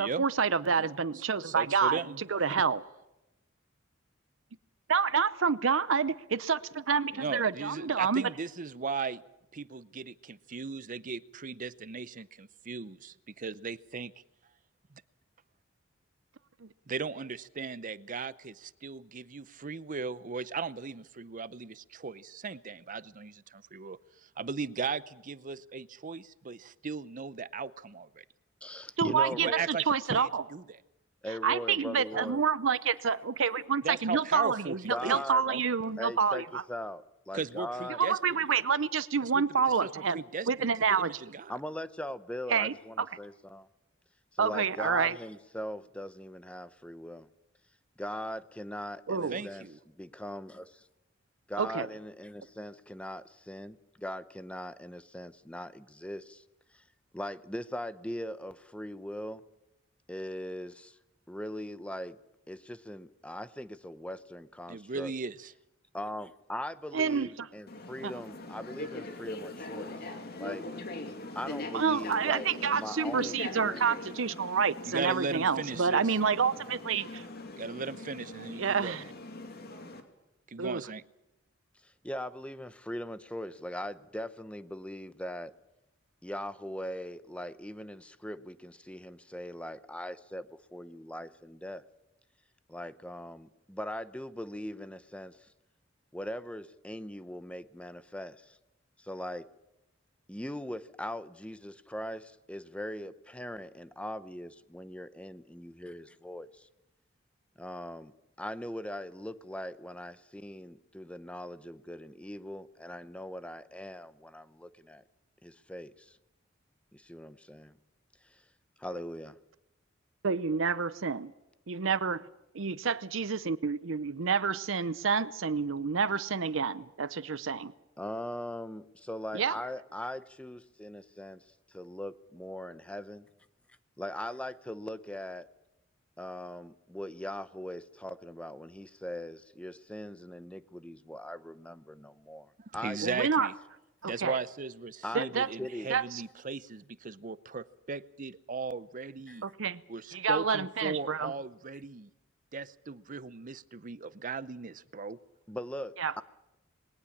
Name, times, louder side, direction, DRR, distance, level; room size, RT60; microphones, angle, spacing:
voice 1, 0.0-2.0 2.3-2.8 4.9-6.6 6.9-8.3 16.6-16.7 29.0-30.4 31.4-36.4 38.0-41.2 42.5-43.1 44.4-45.2 49.1-49.4 51.6-51.9 66.9-67.3 68.0-68.1 71.7-77.2 78.6-79.0 80.6-80.8 120.2-121.3 121.7-122.2 122.5-127.7 129.3-129.6 143.0-143.5 144.0-144.4 145.1-145.5 145.9-146.0 149.4-149.8 150.1-151.3 156.0-156.1, right 6 dB, 80° right, 17 dB, 0.7 m, -28 dB
voice 2, 1.1-2.2 2.5-2.6 7.1-9.2 9.5-10.1 10.5-14.1 16.9-28.2 29.4-30.8 32.1-32.3 33.8-35.6 37.3-38.2 39.2-39.4 39.8-41.6 49.3-49.8 64.7-65.5 74.8-76.2 77.6-79.0 80.5-81.0 142.6-143.5 144.0-149.4 149.9-152.1 152.5-155.2, right 5 dB, 45° right, 17 dB, 0.7 m, -37 dB
voice 3, 28.6-29.7 31.2-32.4 34.9-35.4 36.0-38.0 41.5-43.7 44.3-47.3 48.0-50.9 51.5-56.4 56.7-56.8 57.1-59.4 60.1-61.0 61.3-62.2 62.5-65.1 65.9-69.9 70.4-70.7 71.3-73.4 73.6-74.0 81.8-85.5 86.2-91.8 92.7-95.5 96.1-98.6 99.0-99.5 100.3-106.7 107.6-108.1 108.4-115.0 115.4-116.2 116.9-117.8 118.2-118.4 118.8-119.4 128.0-133.3 134.0-135.5 136.2-143.4 145.0-145.3 145.6-145.9 149.3-149.4 155.5-156.2, left 1 dB, 5° left, 13 dB, 0.8 m, -40 dB
sound 1, 67.7-80.0, left 2 dB, 55° left, 2.6 m, -41 dB
21.0 x 18.5 x 7.3 m, 0.93 s
head